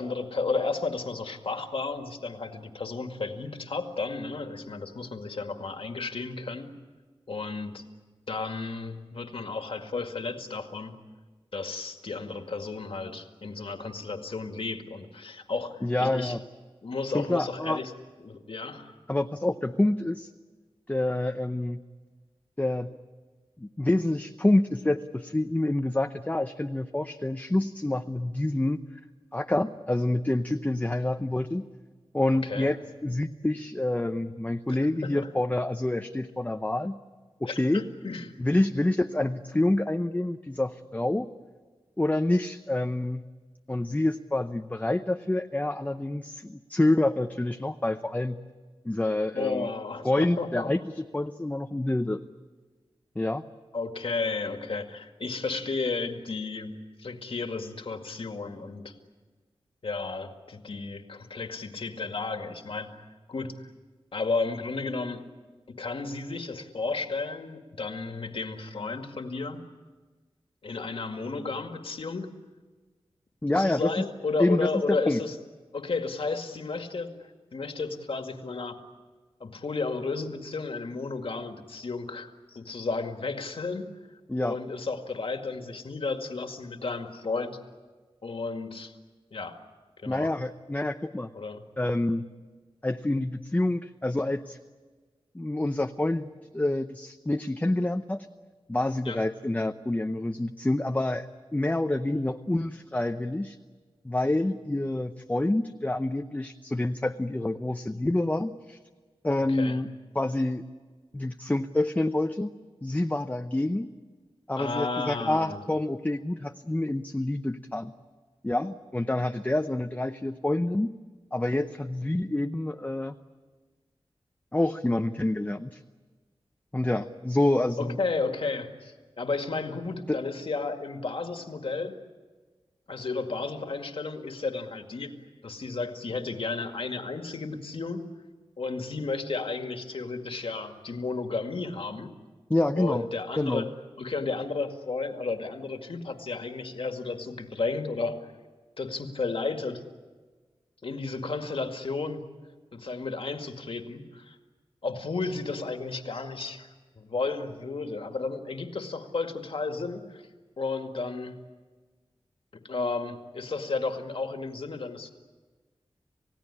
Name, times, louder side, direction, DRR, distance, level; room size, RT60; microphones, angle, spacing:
voice 1, 0.0-6.7 7.3-7.8 8.3-11.0 11.5-16.4 16.8-17.9 18.2-19.0 32.4-32.7 34.7-35.3 37.4-38.3 49.3-50.7 53.7-59.0 59.8-63.5 64.1-65.2 65.8-69.6 70.6-72.3 73.6-75.4 75.7-77.1 77.5-78.8 79.4-83.9 84.4-87.6 88.2-88.9 89.3-89.6 90.0-90.3 91.3-91.6 99.0-99.2 109.5-109.8 114.6-115.6 127.8-132.0 132.9-135.1 135.4-138.0 138.6-142.1 142.7-143.7 144.0-148.2 148.8-149.8 150.8-152.3 152.7-154.4 154.8-156.7 157.0-160.2 160.6-161.4 162.5-165.1, left 3 dB, 60° left, 5 dB, 2.1 m, -33 dB
voice 2, 15.8-16.4 17.1-17.8 19.1-20.3 20.9-21.8 22.6-22.9 23.6-28.8 29.3-31.7 32.1-32.8 33.0-37.0 37.4-37.8 38.4-41.3 42.0-43.2 43.7-48.4 48.8-49.7 50.0-52.2 53.2-53.4 73.4-73.9 74.4-75.2 84.3-84.6 90.1-91.3 91.8-92.2 92.8-94.6 95.3-98.3 98.7-103.6 104.0-108.8 109.2-109.9 110.1-110.6 111.1-112.5 112.8-113.9 114.5-117.9 118.4-120.9 121.3-123.2 124.5-125.8 126.7-128.0 130.1-130.2 142.5-143.1 143.4-143.7, left 1 dB, 15° left, 6 dB, 0.7 m, -27 dB
29.0 x 16.5 x 9.9 m, 1.4 s
wide cardioid pair, 95°, 10 cm